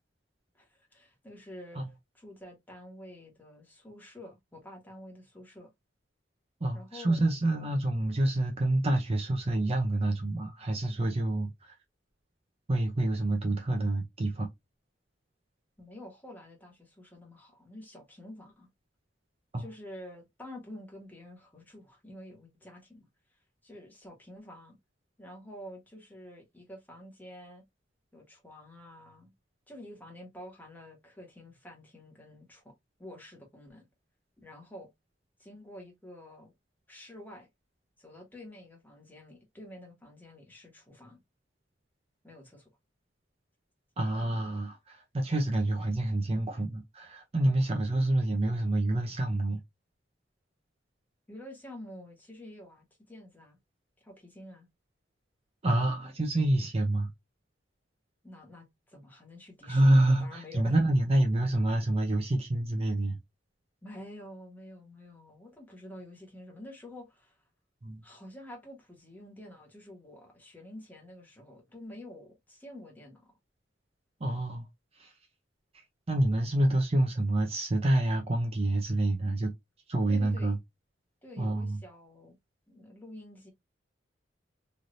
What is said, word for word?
那个是啊住在单位的宿舍，我爸单位的宿舍。哦，然后宿舍是那种就是跟大学宿舍一样的那种吗？还是说就会会有什么独特的地方？没有后来的大学宿舍那么好，那是小平房啊，就哦是当然不用跟别人合住，因为有个家庭嘛，就是小平房，然后就是一个房间有床啊，就是一个房间包含了客厅、饭厅跟床、卧室的功能，然后经过一个室外，走到对面一个房间里，对面那个房间里是厨房，没有厕所。啊，那确实感觉环境很艰苦呢。那你们小时候是不是也没有什么娱乐项目呀？娱乐项目其实也有啊，踢毽子啊，跳皮筋啊。啊，就这一些吗？那那怎么还能去迪士尼呢？当然没有了。你们那个年代有没有什么什么游戏厅之类的呀？没有没有没有，我都不知道游戏厅是什么。那时候嗯，好像还不普及用电脑，就是我学龄前那个时候都没有见过电脑。哦，那你们是不是都是用什么磁带呀、光碟之类的，就作为那个？对对对对，有个哦小呃录音机。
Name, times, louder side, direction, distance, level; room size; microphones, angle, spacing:
voice 1, 0.5-1.8 2.1-5.7 6.7-7.2 15.8-18.7 19.6-23.0 23.6-24.8 25.2-27.6 28.1-29.3 29.7-32.7 33.0-33.9 34.4-34.9 35.4-36.5 36.9-37.5 38.0-41.2 42.2-42.7 51.3-53.6 54.0-54.7 58.2-60.7 63.8-67.4 68.0-73.3 80.1-80.6 81.2-82.3 82.7-83.5, left 1 dB, 10° left, 1.3 m, -48 dB
voice 2, 6.6-11.8 12.7-14.5 19.5-19.6 44.0-49.6 55.6-57.1 59.7-63.2 67.8-68.0 74.2-74.7 74.9-75.1 75.7-79.5 79.9-80.6 81.4-81.8, right 1 dB, 30° right, 0.6 m, -27 dB
3.2 x 2.7 x 2.5 m
head